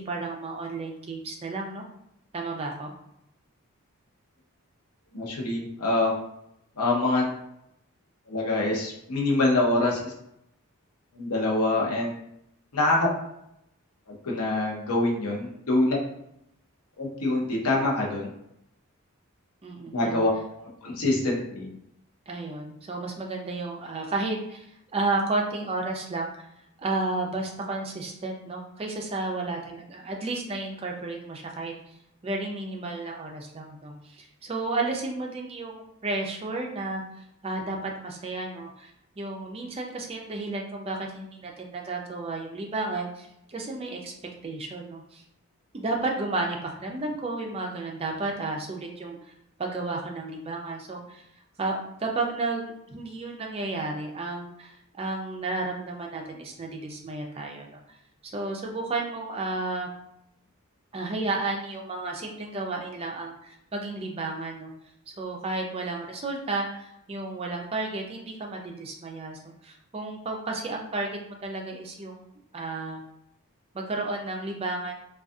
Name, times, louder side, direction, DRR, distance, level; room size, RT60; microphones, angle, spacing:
voice 1, 0.0-1.9 2.3-2.9 19.6-20.3 22.3-24.7 24.9-26.5 26.8-31.9 32.2-37.0 37.4-38.9 39.2-44.1 44.4-45.2 45.7-49.2 49.6-51.2 51.6-58.0 58.2-59.9 60.9-64.7 65.2-72.2 72.5-73.0 73.7-74.9, right 2 dB, 25° right, 1 dB, 0.4 m, -32 dB
voice 2, 5.1-6.1 6.8-7.3 8.3-10.1 11.1-12.1 12.7-13.1 14.1-16.0 17.0-18.3 19.9-21.7, left 2 dB, 85° left, -2 dB, 0.7 m, -25 dB
2.5 x 2.3 x 2.3 m, 0.78 s
head